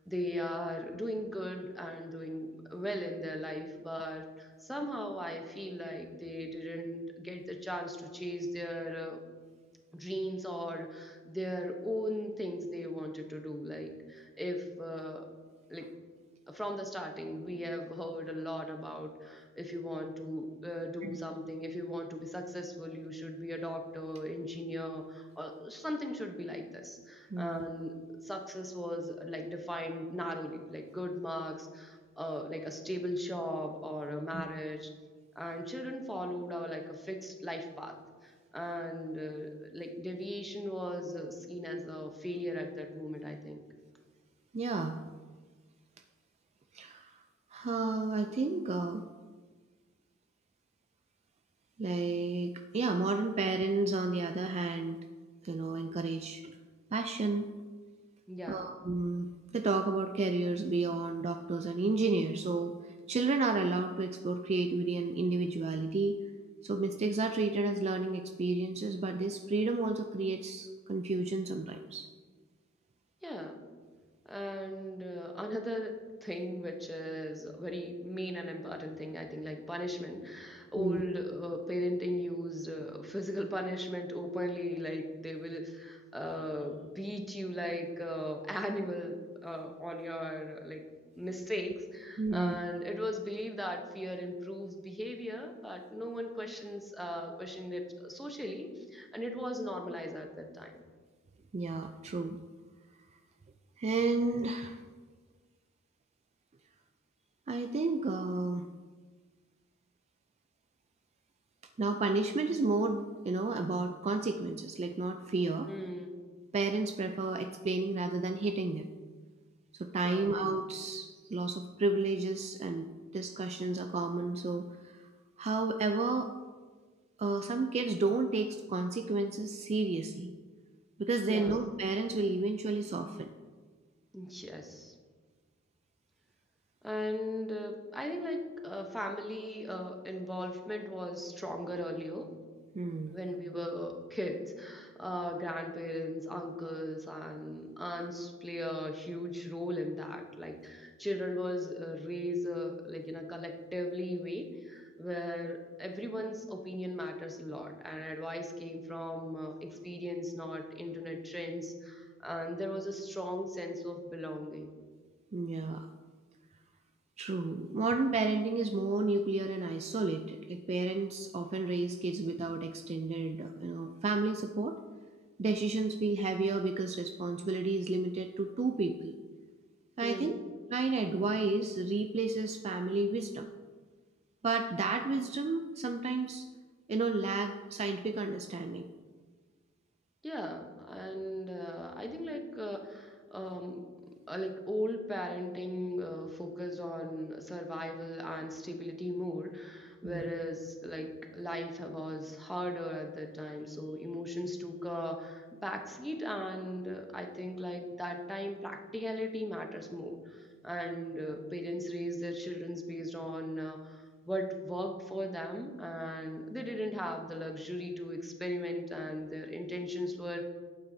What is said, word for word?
they are doing good and doing well in their life, but somehow I feel like they didn't get the chance to chase their uh, dreams or their own things they wanted to do. Like if uh, like from the starting we have heard a lot about, if you want to uh, do something, if you want to be successful, you should be a doctor, engineer, or something should be like this. And success was like defined narrowly, like good marks, uh, like a stable job or a marriage. And children followed a, like a fixed life path, and uh, like deviation was uh, seen as a failure at that moment, I think. Yeah, uh, I think uh, like yeah, modern parents on the other hand, you know, encourage passion. Yeah. Um, they talk about careers beyond doctors and engineers. So children are allowed to explore creativity and individuality. So mistakes are treated as learning experiences, but this freedom also creates confusion sometimes. Yeah, and uh, another thing which is a very main and important thing, I think, like punishment. Mm. Old uh, parenting used uh, physical punishment openly, like they will uh, beat you like uh, animal uh, on your like mistakes, Mm. and it was believed that fear improves behavior, but no one questions uh, questioned it socially, and it was normalized at that time. Yeah, true. And I think uh, now punishment is more, you know, about consequences, like not fear. Hmm. Parents prefer explaining rather than hitting them. So time Yeah. outs, loss of privileges, and discussions are common. So, however, uh, some kids don't take consequences seriously because they Yeah. know parents will eventually soften. Yes. And uh, I think like uh, family uh, involvement was stronger earlier Hmm. when we were kids. Uh, grandparents, uncles, and aunts play a huge role in that. Like children was uh, raised uh, like in a collectively way where everyone's opinion matters a lot, and advice came from uh, experience, not internet trends, and there was a strong sense of belonging. Yeah, true. Modern parenting is more nuclear and isolated. Like parents often raise kids without extended, uh, you know, family support. Decisions feel heavier because responsibility is limited to two people. I think Hmm. line advice replaces family wisdom, but that wisdom sometimes, you know, lack scientific understanding. Yeah, and uh, I think like uh, um, uh, like old parenting uh, focused on survival and stability more, whereas like life was harder at that time, so emotions took a backseat, and uh, I think like that time practicality matters more, and uh, parents raise their children based on uh, what worked for them, and they didn't have the luxury to experiment, and their intentions were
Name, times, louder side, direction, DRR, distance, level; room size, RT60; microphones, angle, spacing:
voice 1, 0.1-9.2 9.9-15.3 15.7-15.9 16.5-34.9 35.4-43.6 58.3-58.7 73.2-73.6 74.3-90.8 91.1-100.8 115.7-116.2 120.0-120.5 131.3-131.6 134.1-134.9 136.8-142.3 143.1-164.7 180.0-180.4 190.2-193.8 194.3-220.4, equal, ahead, 3 dB, 0.8 m, -38 dB
voice 2, 27.3-27.6 34.3-34.4 44.5-45.0 46.7-47.2 47.5-49.0 51.8-55.0 55.4-56.6 56.9-57.5 58.5-66.2 66.6-72.1 80.8-81.0 92.2-92.6 101.5-102.4 103.8-104.8 107.5-108.7 111.8-115.7 116.5-118.9 119.7-122.9 123.1-125.0 125.4-126.3 127.2-130.3 131.0-133.3 142.7-143.2 165.3-165.9 167.2-174.8 175.4-179.2 180.0-180.3 180.7-183.5 184.4-186.4 186.9-188.9 200.0-200.2, right 3 dB, 30° right, 7 dB, 0.3 m, -32 dB
11.5 x 8.7 x 2.7 m, 1.5 s
head